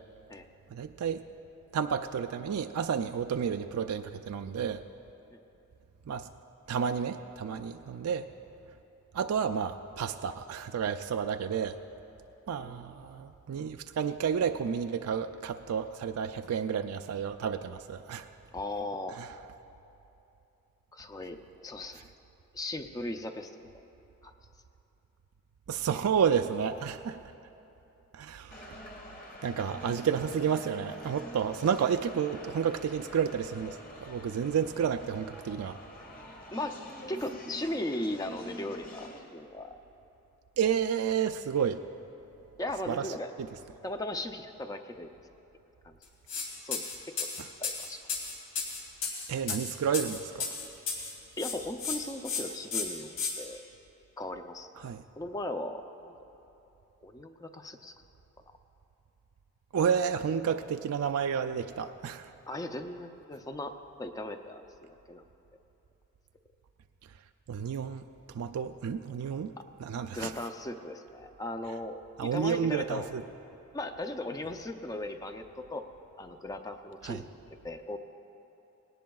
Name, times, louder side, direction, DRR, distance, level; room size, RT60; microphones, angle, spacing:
voice 1, 0.7-1.2 1.7-4.8 6.1-6.3 6.7-8.3 9.1-11.8 12.5-18.3 19.2-19.3 25.7-27.2 28.1-28.7 29.4-35.8 40.6-41.8 42.9-43.1 43.4-43.5 49.3-50.5 54.8-55.0 59.7-62.3 67.5-68.0 68.3-69.5 69.8-70.3 72.2-73.2 77.0-77.2, right 7 dB, 85° right, 7 dB, 0.4 m, -31 dB
voice 2, 12.6-12.9 18.5-19.2 20.9-22.1 22.5-23.7 24.2-24.3 36.5-36.8 37.1-39.8 42.6-43.4 43.8-45.1 45.8-46.0 46.6-47.3 47.6-48.0 51.4-53.6 54.2-56.1 57.0-57.9 62.5-65.2 70.1-73.1 73.7-75.9 76.2-77.4 77.6-78.0, left 1 dB, 15° left, 6 dB, 0.4 m, -38 dB
sound 1, 28.5-39.2, equal, 40° left, 1.7 m, -47 dB
sound 2, 46.3-46.5 46.7-51.1 51.4-52.0 52.2-52.4 52.7-53.3, left 5 dB, 80° left, 2.7 m, -33 dB
19.5 x 18.0 x 2.3 m, 3.0 s
head